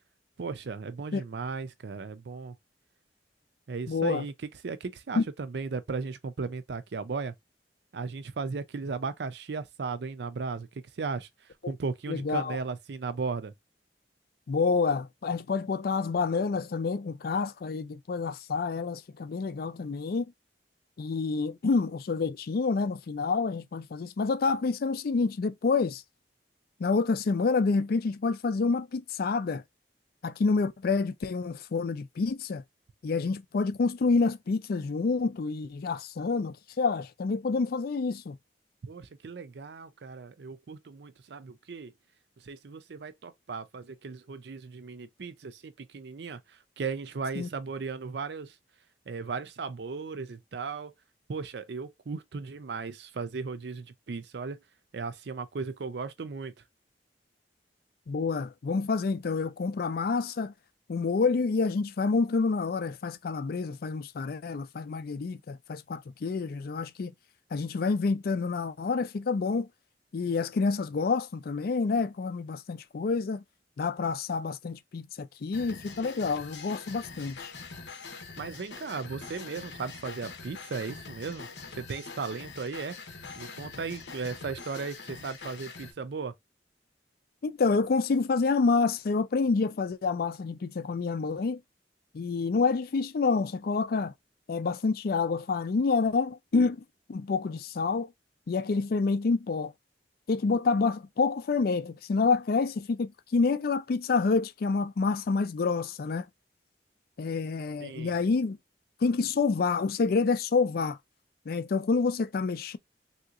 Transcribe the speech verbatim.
Poxa, é bom É, demais, cara. É bom. É isso aí. boa. O que que você, que que você acha também, da, pra gente complementar aqui a boia? A gente fazia aqueles abacaxi assado, hein, na brasa. O que que você acha? Com um pouquinho de Legal. canela assim na borda. Boa. A gente pode botar umas bananas também com casca e depois assar elas, fica bem legal também. E um sorvetinho, né, no final, a gente pode fazer isso. Mas eu tava pensando o seguinte, depois, na outra semana, de repente, a gente pode fazer uma pizzada. Aqui no meu prédio tem um forno de pizza e a gente pode construir as pizzas junto e assando. O que que você acha? Também podemos fazer isso. Poxa, que legal, cara. Eu curto muito, sabe o quê? Não sei se você vai topar fazer aqueles rodízios de mini pizza assim, pequenininha, que aí a gente vai Sim. saboreando vários, eh, vários sabores e tal. Poxa, eu curto demais fazer rodízio de pizza. Olha, é assim uma coisa que eu gosto muito. Boa, vamos fazer então. Eu compro a massa, o molho e a gente vai montando na hora. Faz calabresa, faz mussarela, faz marguerita, faz quatro queijos. Eu acho que a gente vai inventando na hora, fica bom. E as crianças gostam também, né? Comem bastante coisa. Dá para assar bastante pizza aqui, fica legal. Eu gosto bastante. Mas vem cá, você mesmo sabe fazer a pizza, é isso mesmo? Você tem esse talento aí, é? Me conta aí essa história aí que você sabe fazer pizza boa. Então, eu consigo fazer a massa. Eu aprendi a fazer a massa de pizza com a minha mãe. E não é difícil, não. Você coloca é, bastante água, farinha, né? Um pouco de sal e aquele fermento em pó. Tem que botar ba- pouco fermento, porque senão ela cresce e fica que nem aquela Pizza Hut, que é uma massa mais grossa, né? É, e Sim. aí tem que sovar. O segredo é sovar, né? Então, quando você está mexendo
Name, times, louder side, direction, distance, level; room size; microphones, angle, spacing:
voice 1, 0.4-2.5 3.7-4.3 4.6-7.3 7.9-10.7 11.0-11.3 11.7-13.5 38.8-41.9 42.4-48.5 49.1-50.9 51.3-54.6 54.9-56.5 78.4-83.0 83.4-86.3 107.8-108.2, right 4 dB, 70° right, 0.5 m, -36 dB
voice 2, 3.9-4.2 5.2-5.3 12.1-12.6 14.5-20.3 21.0-26.0 26.8-29.6 30.2-32.6 33.0-38.4 47.4-47.5 58.1-60.5 60.9-67.1 67.5-69.7 70.1-73.4 73.8-77.5 87.4-91.6 92.1-94.1 94.5-98.1 98.5-99.7 100.3-106.3 107.2-108.6 109.0-111.0 111.5-112.8, left 4 dB, 55° left, 0.4 m, -28 dB
sound 1, 75.5-85.9, left 4 dB, 90° left, 0.9 m, -44 dB
3.6 x 2.8 x 2.4 m
head